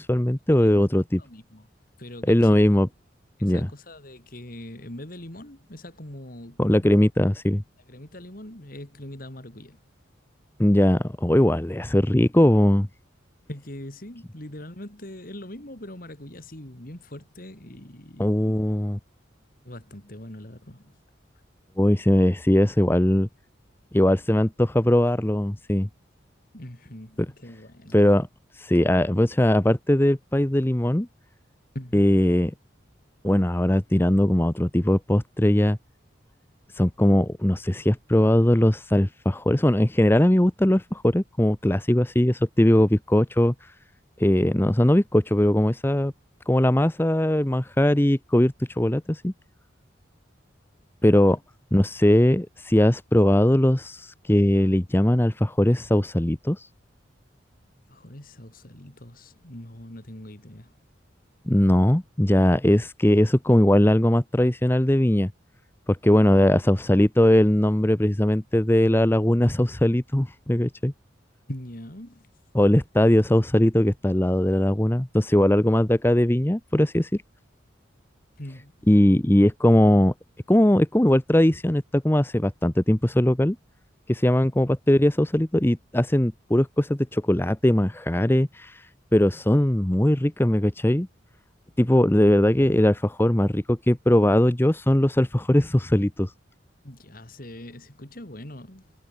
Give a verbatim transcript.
usualmente o de otro Es lo tipo? mismo. Pero Es ¿cómo lo se llama? mismo, Esa ya. cosa de que en vez de limón, esa como O la cremita, así. la cremita de limón es cremita de maracuyá. Ya, o igual, debe ser rico. Po. Es que sí, literalmente es lo mismo, pero maracuyá así bien fuerte y Oh, bastante bueno, la verdad. uy, sí, sí, eso igual, igual se me antoja probarlo, sí. Ujú, Pe- qué bueno. Pero, sí, a- pues, a- aparte del país de limón, Ujú. eh, bueno, ahora tirando como a otro tipo de postre ya, son como, no sé si has probado los alfajores. Bueno, en general a mí me gustan los alfajores, como clásicos así, esos típicos bizcochos. Eh, no, o sea, no bizcocho, pero como esa, como la masa, el manjar y cubierto de chocolate así. Pero no sé si has probado los que le llaman alfajores sausalitos. Alfajores sausalitos. No, no tengo idea. No, ya es que eso es como igual algo más tradicional de Viña. Porque bueno, de- a Sausalito es el nombre precisamente de la laguna Sausalito, ¿me cachai? Ya. O el estadio Sausalito que está al lado de la laguna. Entonces igual algo más de acá de Viña, por así decirlo. Mm. Y, y es como, es como, es como igual tradición, está como hace bastante tiempo ese local, que se llaman como pastelería Sausalito, y hacen puras cosas de chocolate, manjares, pero son muy ricas, ¿me cachai? Tipo, de verdad que el alfajor más rico que he probado yo son los alfajores Sausalitos. Ya se, se escucha bueno.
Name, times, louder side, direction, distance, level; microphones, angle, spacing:
voice 1, 0.0-1.2 2.3-2.9 3.4-3.7 6.6-7.6 10.6-12.9 18.2-19.0 21.8-23.3 23.9-25.9 27.9-28.3 28.5-31.1 31.9-32.5 33.2-35.8 36.7-43.7 44.2-46.1 46.5-49.3 51.0-51.4 51.7-56.7 61.5-65.3 65.9-70.9 72.5-77.2 78.9-80.1 80.5-83.6 84.1-91.1 91.8-96.3, left 1 dB, 10° left, 0.8 m, -20 dB
voice 2, 1.1-1.7 2.0-2.6 3.4-6.9 7.9-9.8 13.5-18.5 19.6-21.0 26.5-28.0 31.7-32.1 51.2-51.3 57.9-60.8 71.5-72.3 78.4-78.9 84.4-84.5 96.8-98.9, left 1 dB, 45° left, 3.4 m, -42 dB
head